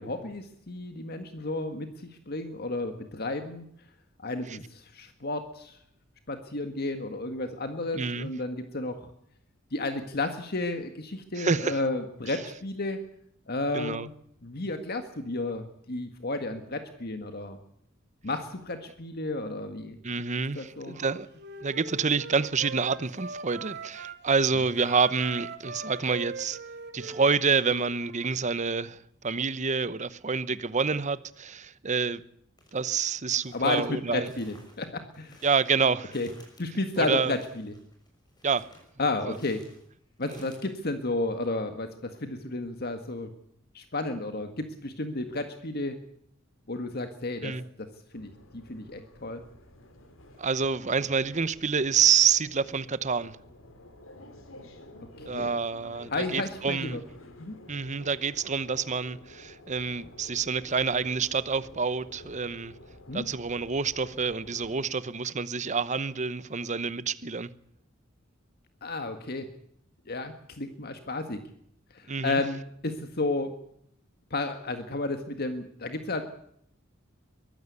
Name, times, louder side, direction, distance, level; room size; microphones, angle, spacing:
voice 1, 0.0-3.7 4.2-5.8 6.3-9.1 9.7-13.0 13.5-14.1 14.4-17.6 18.2-20.0 20.6-21.0 33.5-35.4 36.1-36.3 36.6-37.7 39.0-39.6 40.2-43.3 43.7-46.0 46.7-47.5 48.1-49.4 55.2-55.5 56.1-57.0 57.4-57.5 63.1-63.2 68.8-69.5 70.1-71.4 71.9-73.5 74.3-76.2, left 2 dB, 50° left, 1.8 m, -32 dB
voice 2, 7.9-8.3 11.4-11.8 13.7-14.1 20.0-21.3 21.6-26.6 26.9-32.2 32.7-34.3 35.4-36.1 37.0-37.4 38.4-38.7 39.3-39.4 40.3-40.4 47.4-47.6 50.4-53.4 55.3-57.0 57.7-62.7 63.1-67.5 72.1-72.4, right 5 dB, 35° right, 0.9 m, -27 dB
Wind instrument woodwind instrument, 20.9-24.2 24.7-28.4, right 4 dB, 55° right, 2.5 m, -41 dB
sound 1, 32.6-32.8 33.3-40.7, left 1 dB, 20° left, 6.6 m, -57 dB
sound 2, 48.1-64.9, left 1 dB, 80° left, 3.1 m, -50 dB
23.0 x 15.0 x 8.2 m
head